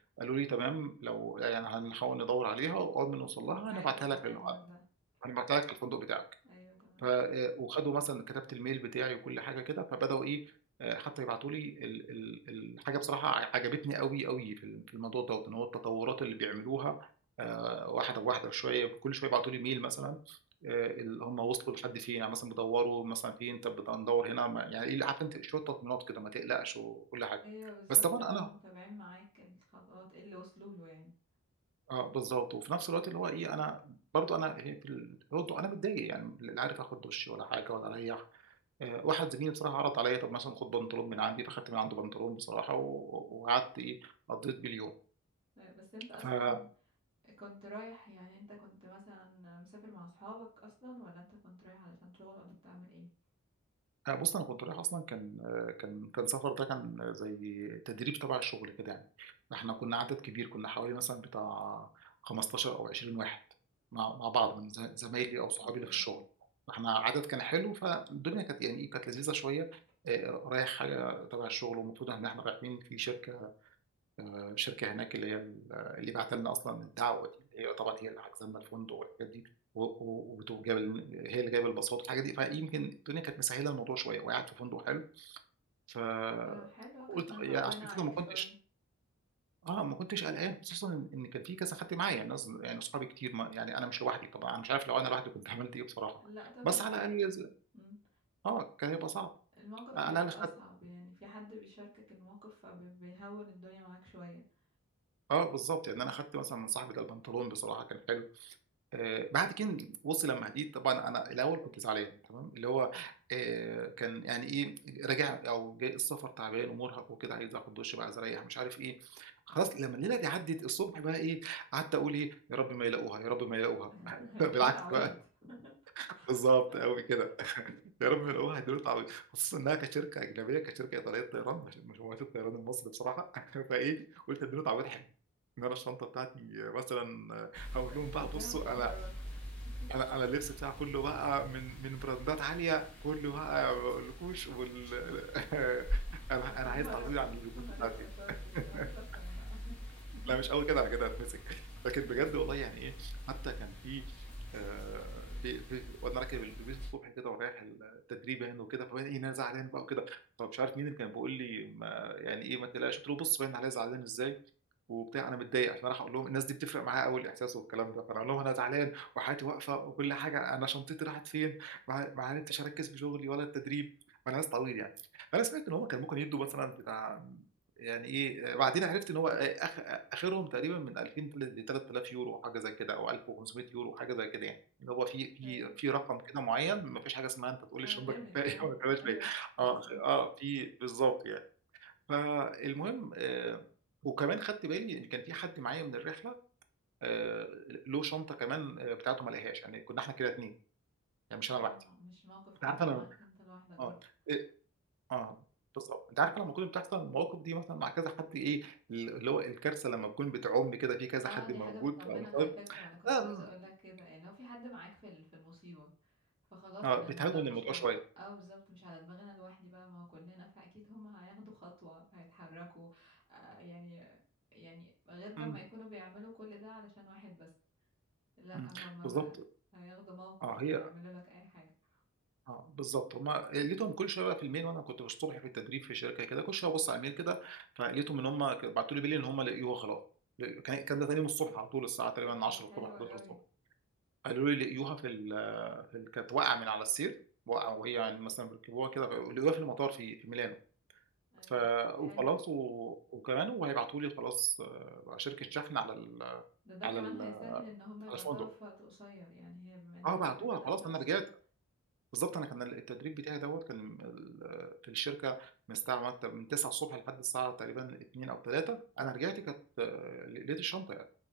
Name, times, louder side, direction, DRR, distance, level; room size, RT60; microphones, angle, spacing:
voice 1, 0.2-4.6 5.2-6.2 7.0-10.4 10.8-17.0 17.4-27.4 28.0-28.5 31.9-38.2 38.8-44.9 46.2-46.6 54.1-63.4 63.9-66.2 66.7-69.7 70.0-73.5 74.2-77.3 77.5-79.4 79.7-85.4 85.9-86.7 87.1-88.4 89.6-96.2 96.6-97.5 98.4-99.3 99.9-100.3 105.3-108.5 108.9-125.1 126.0-135.0 135.6-138.9 139.9-146.0 146.3-147.4 147.8-147.9 148.7-148.9 150.3-153.1 153.4-154.0 154.5-164.3 164.9-173.9 174.3-177.4 177.8-184.5 184.8-191.4 191.8-193.6 194.0-196.4 197.0-200.5 201.3-201.7 202.6-203.0 203.8-203.9 204.3-204.4 205.1-205.4 205.7-213.5 216.8-218.0 225.4-225.6 228.5-229.2 230.4-230.9 232.5-240.0 240.4-243.2 244.2-247.1 247.5-250.5 251.5-256.4 256.8-257.6 258.1-258.5 260.0-261.2 262.1-269.3 269.8-271.0, right 6 dB, 85° right, 9 dB, 0.3 m, -36 dB
voice 2, 3.5-4.8 6.4-7.1 27.4-31.1 45.6-46.7 47.2-53.1 64.8-65.0 65.6-66.2 86.4-88.6 96.2-97.1 97.7-98.0 99.6-104.4 123.9-125.1 125.6-125.7 126.1-126.3 126.7-126.8 137.8-139.4 139.8-139.9 146.5-147.1 147.5-150.3 150.8-150.9 152.1-152.5 185.4-185.8 187.7-189.3 189.6-190.0 201.5-204.0 211.2-215.9 216.5-224.2 224.5-227.5 228.4-229.4 229.7-232.0 242.2-243.4 251.3-251.6 252.0-252.4 255.4-255.6 256.6-260.9, equal, 25° right, -5 dB, 1.0 m, -50 dB
sound 1, 137.5-156.9, equal, 5° left, 0.6 m, -44 dB
2.4 x 2.0 x 3.1 m, 0.40 s
head